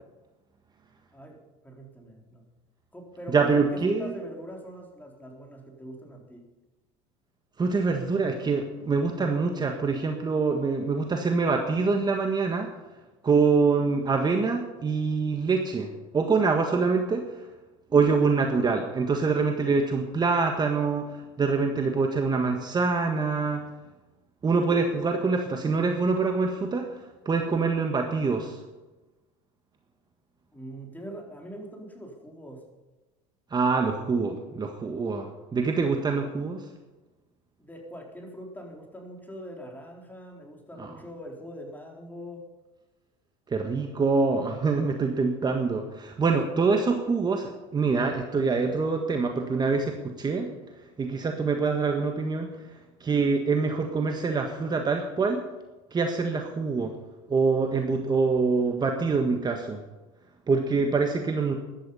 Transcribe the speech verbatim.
Ay, permíteme. No. Pero ya, pero ¿qué? ¿Qué frutas de verduras son las, las, las buenas que te gustan a ti? Frutas y verduras que me gustan muchas. Por ejemplo, me, me gusta hacerme batidos en la mañana con avena y leche. O con agua solamente, o yogur natural. Entonces de repente le echo un plátano, de repente le puedo echar una manzana. Uno puede jugar con la fruta. Si no eres bueno para comer fruta, puedes comerlo en batidos. Mm, tiene, a mí me gustan mucho los jugos. Ah, los jugos, los jugos. ¿De qué te gustan los jugos? De cualquier fruta. Me gusta mucho de naranja, me gusta ah. mucho el jugo de mango. ¡Qué rico! Me estoy tentando. Bueno, todos esos jugos, mira, esto ya es otro tema, porque una vez escuché, y quizás tú me puedas dar alguna opinión, que es mejor comerse la fruta tal cual que hacerla jugo o, o batido en mi caso. Porque parece que los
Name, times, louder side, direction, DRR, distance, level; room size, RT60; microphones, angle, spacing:
voice 1, 1.6-2.4 2.9-6.4 30.5-32.6 37.6-42.4 46.4-46.7, equal, 10° left, 1 dB, 3.9 m, -42 dB
voice 2, 3.3-4.1 7.6-12.7 13.2-17.2 17.9-23.6 24.4-26.9 27.2-28.6 33.5-36.6 40.8-40.9 43.5-50.5 51.0-52.5 53.0-55.4 55.9-56.9 57.3-59.8 60.5-61.6, right 4 dB, 25° right, 4 dB, 1.5 m, -25 dB
14.5 x 11.5 x 5.6 m, 1.1 s
supercardioid pair, 95°, 16 cm